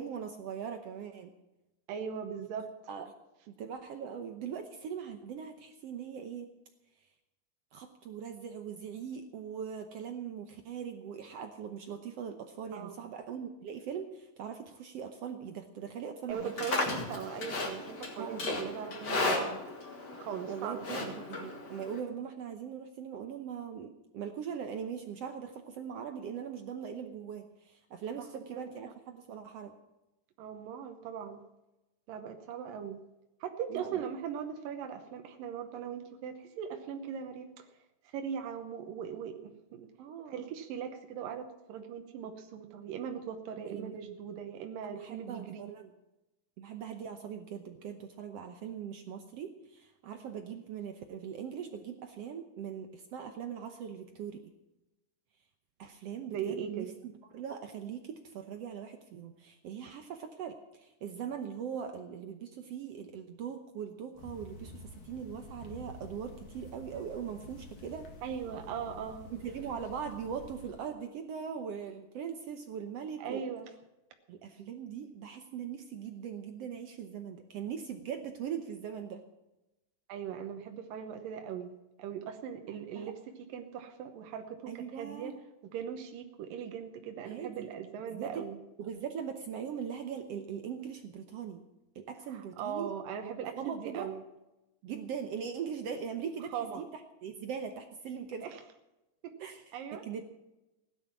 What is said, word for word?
وانا صغيره كمان. ايوه بالظبط. آه، بتبقى حلوه قوي. دلوقتي السينما عندنا هتحسي ان هي ايه، خبط ورزع وزعيق وكلام خارج وايحاءات مش لطيفه للاطفال. يعني اه. صعب قوي تلاقي فيلم تعرفي تخشي اطفال بيدخ- تدخلي اطفال ايوه تتفرجي يضحكوا. عليه او اي حاجه، شايفه الحوار اه الزياده عن اللزوم خالص والله صعب. بجد. ما يقولوا يا ماما احنا عايزين نروح سينما، اقول لهم ما مالكوش الا الانيميشن، مش عارفه ادخلكم فيلم عربي لان انا مش ضامنه ايه اللي جواه. افلام صح السبكي بقى كده انت عارفه كده. حدث ولا حرج. امال طبعا. لا بقت صعبة قوي. حتى انت اصلا لا لما احنا بنقعد نتفرج على افلام، احنا برضه انا وانتي وكده، تحسي ان الافلام كده يا مريم سريعة وم... و... و... ما اه تخليكيش ريلاكس كده وقاعدة بتتفرجي وانتي مبسوطة، يا اما متوترة يا اما بجد مشدودة يا اما انا الفيلم احب بيجري. اتفرج، بحب اهدي اعصابي بجد بجد واتفرج بقى على فيلم مش مصري. عارفه بجيب من في, في الانجليش بجيب افلام من اسمها افلام العصر الفيكتوري. افلام زي بجد ايه كده؟ نفسي مره اخليكي تتفرجي على واحد فيهم. يعني هي عارفه فاكره الزمن اللي هو اللي بيلبسوا فيه ال- الدوق والدوقه ويلبسوا الفساتين الواسعه اللي هي ادوار كتير قوي قوي قوي منفوشه كده، ايوه اه اه. بيسلموا على بعض بيوطوا في الارض كده والبرنسس والملك. ايوه الافلام دي بحس ان أنا نفسي جدا جدا اعيش في الزمن ده، كان نفسي بجد اتولد في الزمن ده. ايوه انا بحب فعلا الوقت ده قوي قوي، اصلا ال- اللبس فيه كان تحفة وحركتهم كانت هادية ايوه وكانوا شيك واليجنت كده، انا بحب ال- هادي. الزمن ده بالذات قوي. ال... وبالذات لما تسمعيهم اللهجه ال... ال... الانجليش البريطاني، الاكسنت البريطاني اه انا بحب الاكسنت ماما دي كده قوي. جدا. الانجليش ده الامريكي ده تحسيه خامة. تحت زباله تحت السلم كده. ايوه. لكن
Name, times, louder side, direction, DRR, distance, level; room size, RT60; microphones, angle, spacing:
voice 1, 0.0-1.3 2.9-3.1 3.5-6.5 7.7-16.5 18.2-18.5 20.5-29.7 33.7-34.0 40.0-40.4 43.6-44.0 44.8-45.9 46.6-54.5 55.8-56.9 57.3-68.1 69.3-73.4 74.3-79.2 82.7-83.1 84.7-85.4 87.2-87.7 88.1-88.4 88.8-91.6 91.9-92.9 93.6-94.1 94.8-96.8 97.2-98.5 99.4-99.6 100.0-100.2, right 7 dB, 70° right, 6 dB, 1.5 m, -41 dB
voice 2, 1.9-2.7 12.7-13.0 16.3-19.6 20.1-21.2 28.2-28.7 30.4-31.4 32.1-33.0 33.4-37.7 38.1-39.9 40.2-45.7 56.3-56.9 68.2-69.3 73.2-73.7 80.1-85.3 85.6-88.6 92.3-94.2 96.4-96.8 98.4-98.6 99.2-99.4 99.7-100.0, right 8 dB, 85° right, 6 dB, 2.7 m, -40 dB
Livestock farm animals working animals, 16.3-22.0, left 2 dB, 35° left, 2.2 m, -35 dB
sound 1, 64.2-70.9, left 2 dB, 85° left, 3.6 m, -49 dB
16.5 x 11.5 x 6.0 m, 0.98 s
omnidirectional pair, 3.8 m